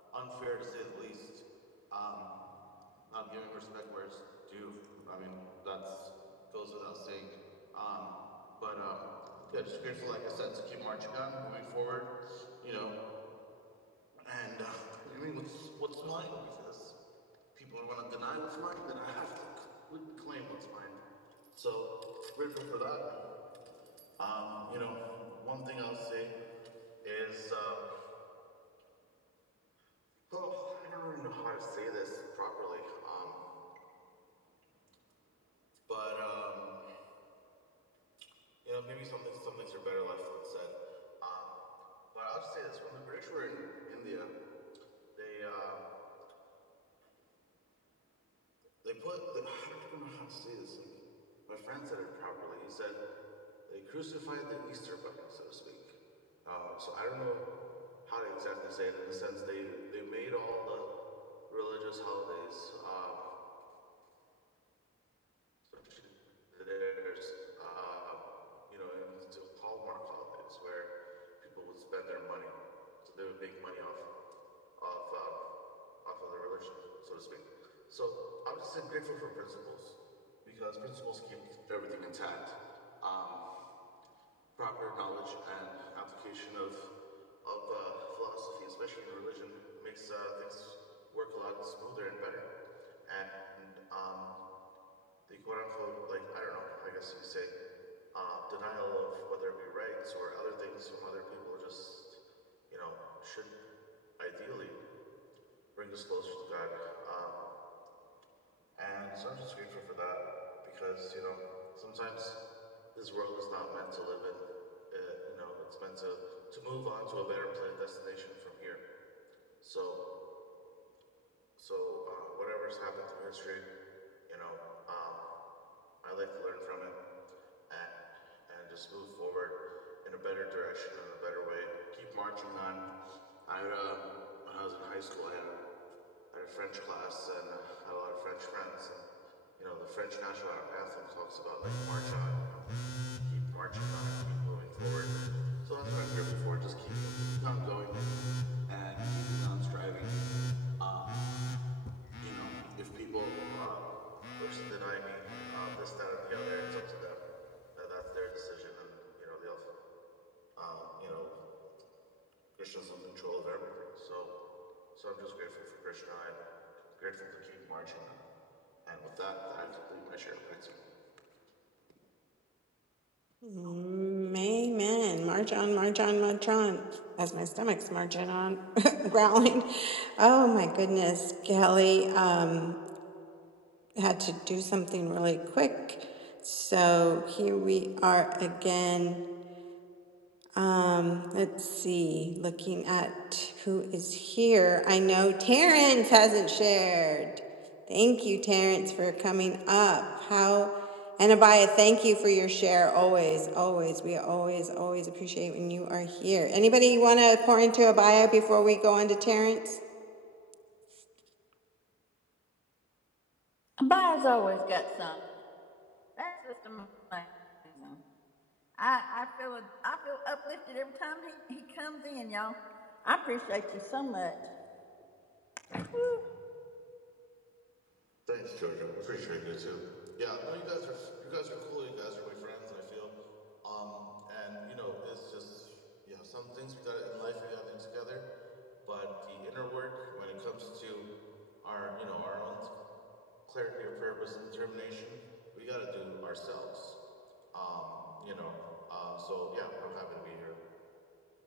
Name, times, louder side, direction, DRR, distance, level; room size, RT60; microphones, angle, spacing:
voice 1, 0.1-1.4 1.9-2.8 3.1-4.2 4.5-5.4 5.6-6.1 6.5-7.4 7.7-12.9 14.1-16.9 17.6-20.9 21.5-21.9 22.2-23.3 23.5-26.7 27.0-28.1 30.3-33.4 35.9-37.0 38.2-38.3 38.6-41.5 42.1-44.3 45.2-45.8 48.8-50.9 51.5-53.0 53.7-56.0 56.4-57.4 58.1-60.9 61.5-63.3 65.7-66.1 66.5-68.2 68.7-70.9 71.4-72.5 73.0-74.0 74.8-75.4 76.0-76.7 77.0-78.2 78.4-79.9 80.4-81.4 81.7-82.6 83.0-83.7 84.6-86.9 87.4-90.7 91.1-92.4 93.0-94.3 95.3-97.5 98.1-102.2 102.7-103.5 104.2-104.8 105.8-107.4 108.7-110.2 110.6-111.4 111.8-112.4 112.9-114.4 114.9-116.2 116.5-118.8 119.6-120.0 121.6-123.6 124.3-124.6 124.9-125.2 126.0-126.9 127.7-133.2 133.4-134.1 134.4-135.6 136.3-139.3 139.6-142.6 143.2-145.1 145.4-148.0 148.7-150.1 150.8-151.2 152.2-153.9 154.4-157.2 157.7-159.7 160.6-161.5 162.6-164.3 165.0-166.4 167.0-168.2 168.8-170.8 228.3-229.8 230.2-233.1 233.6-235.8 236.1-238.2 238.9-241.1 241.6-242.7 243.5-245.2 245.5-246.9 247.5-248.6 248.9-250.6, right 2 dB, 75° right, 3 dB, 3.3 m, -42 dB
Telephone, 141.6-142.2 142.7-143.2 143.7-144.3 144.8-145.3 145.8-146.4 146.9-147.4 147.9-148.5 149.0-149.5 150.0-150.6 151.1-152.6 152.9-153.7 154.2-154.7 155.3-155.8 156.3-156.8 158.0-158.1, right 1 dB, 55° left, 1.3 m, -38 dB
voice 2, 173.4-176.8 177.2-182.8 184.0-185.7 186.5-189.2 190.6-197.3 197.9-200.7 201.2-209.6, right 3 dB, 30° right, 11 dB, 0.8 m, -26 dB
voice 3, 213.8-215.2 216.2-217.3 217.8-218.0 218.8-222.5 223.0-224.3 225.7-226.2, left 1 dB, 10° left, 7 dB, 1.1 m, -33 dB
25.0 x 23.0 x 6.6 m, 2.8 s
head